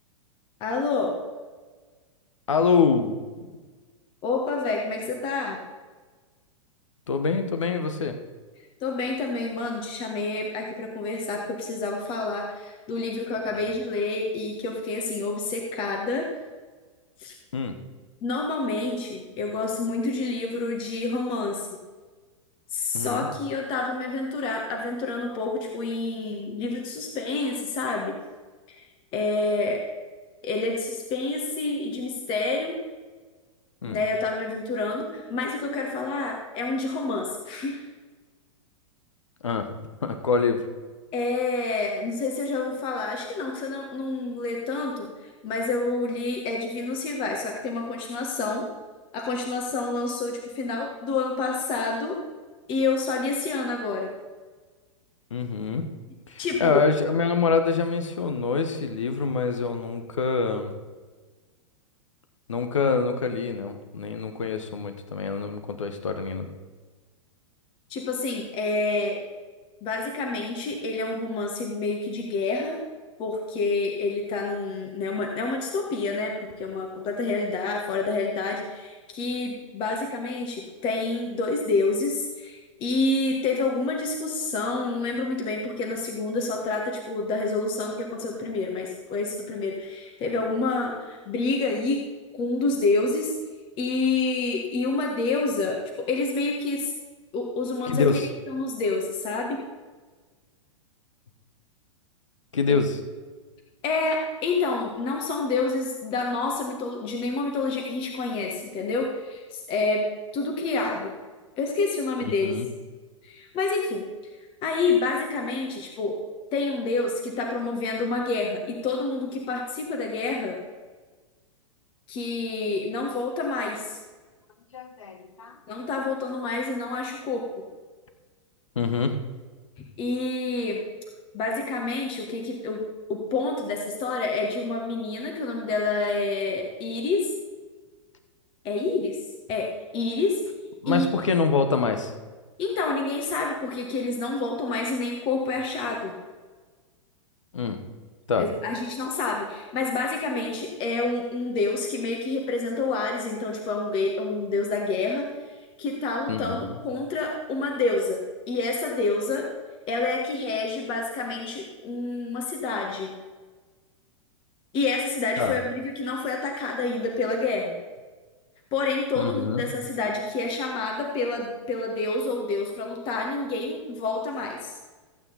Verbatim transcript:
Alô? Alô, Opa, velho, como é que você tá? tô bem, tô bem, e você? Tô bem também, mano. Te chamei aqui pra conversar porque eu precisava falar do livro que eu acabei de ler e que eu fiquei assim, obcecada. Hum, Normalmente, eu gosto muito de livro de romance. Só que uhum, eu tava me aventurar, aventurando um pouco, tipo, em livro de suspense, sabe? É, ele é de suspense e de mistério, né? Eu hum. tava me aventurando, mas o que eu quero falar é um de romance. Ah, qual livro? É, não sei se você já ouviu falar, acho que não, que você não, não lê tanto, mas eu li é Divinos Rivais, só que tem uma continuação. A continuação lançou tipo final do ano passado e eu só li esse ano agora. Uhum. É, Tipo, eu acho- a minha namorada já mencionou esse livro, mas eu nunca, nunca, nunca li, não. Nem não conheço muito também. Ela não me contou a história nem nada. tipo assim, é, basicamente ele é um romance meio que de guerra, porque ele tá num, né, uma, é uma distopia, né? Porque é uma completa realidade, fora da realidade, que basicamente tem dois deuses e teve alguma discussão, não lembro muito bem, porque na segunda só trata, tipo, da resolução do que aconteceu no primeiro, mas foi esse do primeiro. Teve alguma briga aí com um dos deuses e, e uma deusa, tipo, eles meio que o- os Que humanos Deus? acreditam nos deuses, sabe? Que Deus? É, então, não são deuses da nossa mitologia, de nenhuma mitologia que a gente conhece, entendeu? É tudo criado. Eu esqueci o nome deles. Uhum, Mas enfim, aí basicamente, tipo, tem um deus que está promovendo uma guerra e todo mundo que participa da guerra que não volta mais. Não tá voltando mais e não acha o corpo. uhum, E basicamente o que que- o, o ponto dessa história é de uma menina que o nome dela é Iris. É Iris? É Iris. Mas por que E não volta mais? então ninguém sabe por que que eles não voltam mais e nem o corpo é achado. Hum, tá. A gente não sabe. Mas basicamente é um, um deus que meio que representa o Ares, então, tipo, é um, de- é um deus da guerra que tá lutando Uhum, contra uma deusa. E essa deusa, ela é a que rege basicamente uma cidade. E essa cidade foi a tá. única que não foi atacada ainda pela guerra. Porém, todo mundo dessa Uhum. cidade que é chamada pela, pela deusa ou deus para lutar, ninguém volta mais.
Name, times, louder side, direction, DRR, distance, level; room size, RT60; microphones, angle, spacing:
voice 1, 0.6-1.2 4.2-5.6 8.8-16.3 17.2-17.3 18.2-21.7 22.7-28.1 28.7-28.8 29.1-29.8 30.4-32.8 33.8-37.8 41.1-48.7 49.1-52.2 52.7-54.1 56.4-56.8 67.9-69.2 69.8-72.8 73.2-92.0 92.3-93.4 93.8-96.9 97.3-98.2 98.5-99.6 102.7-102.8 103.8-110.0 110.3-111.1 111.6-112.6 113.2-114.1 114.6-116.2 116.5-120.6 122.1-124.0 125.7-127.6 129.8-130.8 131.3-132.8 133.1-137.3 138.6-139.2 139.5-139.7 139.9-140.4 140.8-141.1 142.6-146.1 148.4-155.3 155.8-159.5 159.9-163.1 164.7-167.8 168.7-174.8, left 3 dB, 30° left, 1 dB, 1.5 m, -28 dB
voice 2, 2.5-3.2 7.1-8.1 17.5-17.8 22.9-23.3 33.8-34.0 39.4-39.7 40.0-40.7 55.3-55.8 56.3-60.7 62.5-66.5 97.8-98.3 102.5-103.0 112.2-112.7 124.7-125.6 128.8-129.1 140.8-142.1 147.5-147.8 148.3-148.4 156.3-156.8 165.4-165.5 169.2-169.6, left 5 dB, 70° left, 7 dB, 1.1 m, -25 dB
14.5 x 8.9 x 4.2 m, 1.4 s
figure-of-eight pair, 100°, 17 cm